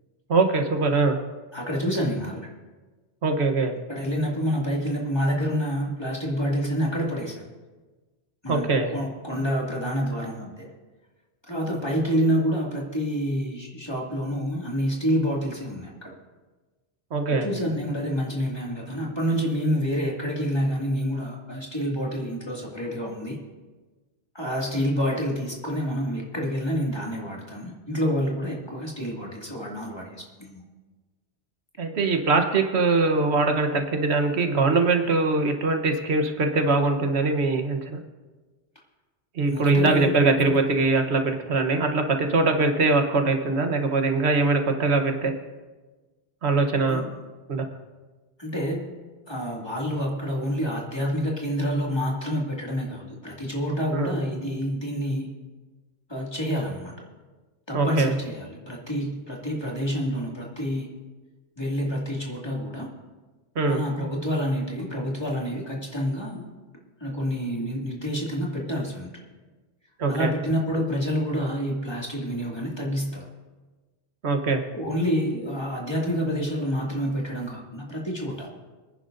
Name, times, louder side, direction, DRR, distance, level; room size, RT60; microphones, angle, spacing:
voice 1, 0.3-1.2 3.2-3.7 8.5-8.9 17.1-17.5 31.8-38.0 39.3-45.3 46.4-47.1 47.5-47.6 53.9-54.1 57.7-58.1 63.6-63.8 70.0-70.3 74.2-74.6, right 3 dB, 80° right, 5 dB, 1.3 m, -22 dB
voice 2, 1.5-2.5 3.9-7.4 8.4-10.6 11.5-16.1 17.3-23.4 24.3-30.6 39.5-40.1 46.9-47.1 48.4-48.9 49.3-55.3 56.1-56.9 57.7-60.9 61.6-62.9 63.7-66.5 67.0-69.1 70.1-73.3 74.7-78.5, equal, 25° left, -3 dB, 2.3 m, -28 dB
24.5 x 10.5 x 2.6 m, 1.3 s
omnidirectional pair, 1.1 m